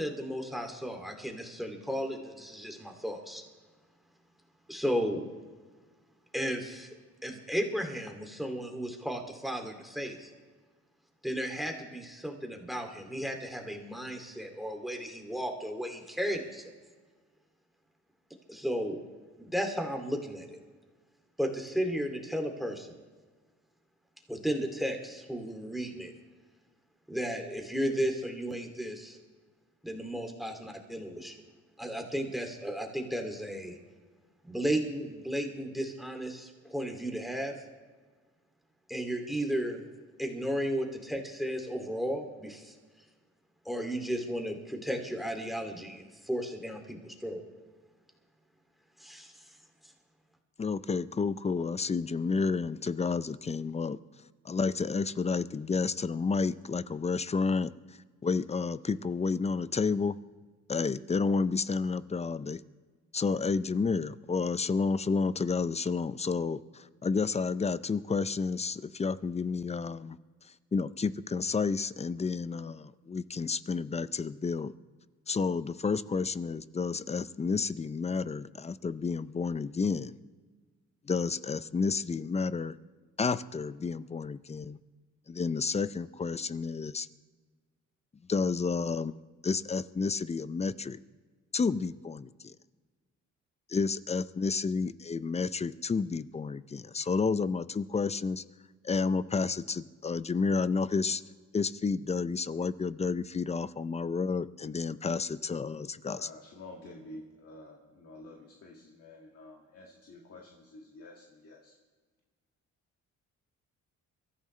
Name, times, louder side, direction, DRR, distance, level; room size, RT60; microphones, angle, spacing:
voice 1, 0.0-3.4 4.7-5.3 6.3-6.9 7.2-10.3 11.2-16.7 18.5-19.0 19.4-20.6 21.4-22.9 24.3-26.1 27.1-29.2 29.8-31.4 31.8-33.8 34.5-37.5 38.9-39.8 40.2-42.8 43.6-47.4 49.0-49.5, equal, ahead, 3 dB, 2.5 m, -34 dB
voice 2, 50.6-54.0 54.5-57.7 58.2-60.2 60.7-62.6 63.1-70.2 70.7-74.7 75.3-80.2 81.1-82.7 83.2-84.8 85.3-87.1 88.3-89.1 89.4-91.0 91.5-92.5 93.7-98.4 98.8-101.2 101.5-106.3, left 4 dB, 20° left, 16 dB, 0.5 m, -30 dB
voice 3, 106.1-111.8, left 2 dB, 50° left, 0 dB, 2.0 m, -49 dB
23.5 x 14.0 x 3.2 m, 1.4 s
cardioid pair, 90°, 30 cm